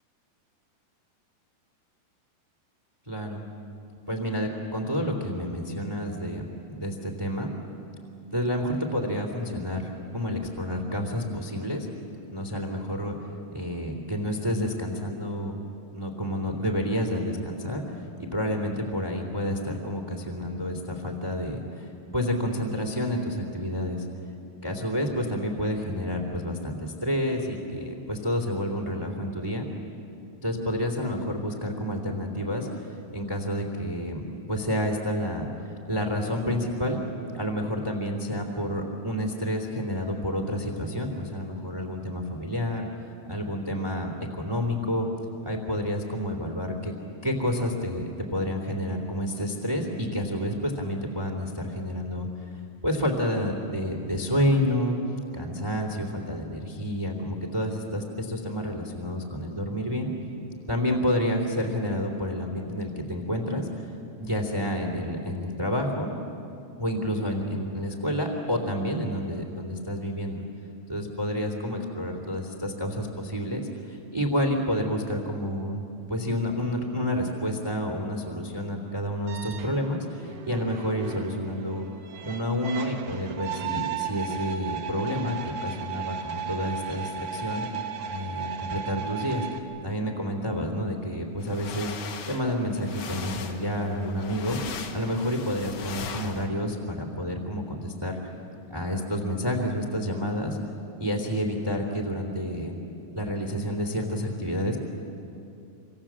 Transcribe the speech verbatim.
Claro. Pues mira, con todo lo que me mencionas de de este tema, a la mejor te podría funcionar como el explorar causas posibles, no sé, a lo mejor, eh, que no estés descansando, no como no deberías de descansar, y probablemente por ahí pueda estar como ocasionando esta falta de, pues, de concentración en tus actividades, que a su vez, pues, también puede generar, pues, bastante estrés y que, pues, todo se vuelva un relajo en tu día. Entonces, podrías a lo mejor buscar como alternativas en caso de que, pues, sea esta la la razón principal, a lo mejor también sea por un estrés generado por otra situación, o sea, a lo mejor algún tema familiar, algún tema económico. Ahí podrías como evaluar qué qué cosas te te podrían generar como este estrés y que a su vez, pues, también te puedan estar generando, pues, falta de de sueño, cansancio, falta de energía, como que todas estas estos temas relacionados con el dormir bien. También podría ser generado por el ambiente en el que te encuentras, ya sea en el en el trabajo o incluso en en la escuela, o también en donde donde estás viviendo. Entonces, podrías como explorar todas estas causas posibles, igual y poder buscar como, pues sí, una una una respuesta o una solución a cada uno de estos problemas, y a lo mejor ir solucionando uno a uno y poder ver si si ese problema te ocasionaba como toda esta distracción, eh, completar tus días. También me comentabas, ¿no?, de que, pues, a veces te mandan mensajes de algún familiar, algún amigo, a lo mejor y podrías poner como horarios para poder como contestar a estos mensajes o estas llamadas, y así evitar que durante la realización de ciertas actividades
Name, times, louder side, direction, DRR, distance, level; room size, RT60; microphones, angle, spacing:
voice 1, 3.1-3.4 4.1-7.5 8.3-11.9 12.3-13.2 13.5-15.6 15.9-17.8 18.2-24.0 24.6-29.7 30.4-32.9 33.1-37.0 37.3-42.9 43.3-45.1 45.4-46.9 47.2-52.3 52.8-55.0 55.3-60.1 60.7-63.7 64.2-66.1 66.8-70.4 70.9-75.8 76.1-81.9 82.2-87.7 88.1-89.4 89.8-94.6 94.9-98.2 98.7-100.6 101.0-102.7 103.1-104.8, equal, 10° right, 2 dB, 2.0 m, -29 dB
sound 1, 79.3-89.6, right 7 dB, 65° right, 2.5 m, -35 dB
sound 2, 91.4-96.5, left 6 dB, 65° left, 3.1 m, -39 dB
27.5 x 25.5 x 7.5 m, 2.7 s
omnidirectional pair, 4.8 m